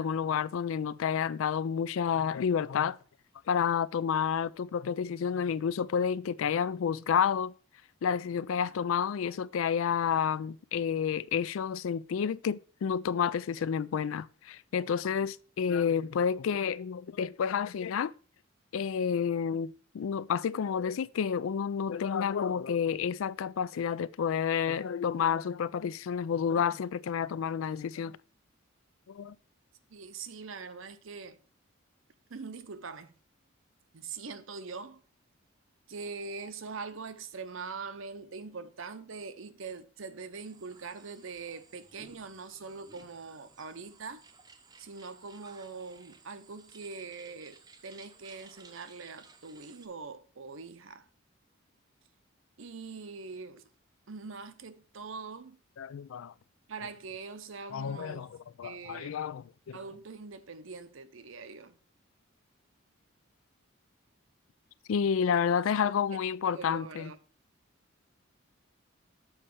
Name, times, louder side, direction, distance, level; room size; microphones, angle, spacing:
voice 1, 0.0-3.0 3.5-7.5 8.0-18.1 18.7-28.2 29.1-29.3 55.8-56.3 57.7-58.3 58.6-59.8 64.9-67.1, left 7 dB, 75° left, 0.3 m, -30 dB
voice 2, 29.9-31.4 32.3-33.1 33.9-35.0 35.9-44.2 44.8-51.1 52.6-53.7 54.1-55.6 56.7-58.3 58.6-59.3 59.7-61.8 65.7-65.9 66.4-67.2, right 4 dB, 70° right, 0.7 m, -43 dB
sound 1, 40.4-49.9, right 4 dB, 20° right, 0.7 m, -57 dB
7.2 x 4.3 x 6.4 m
head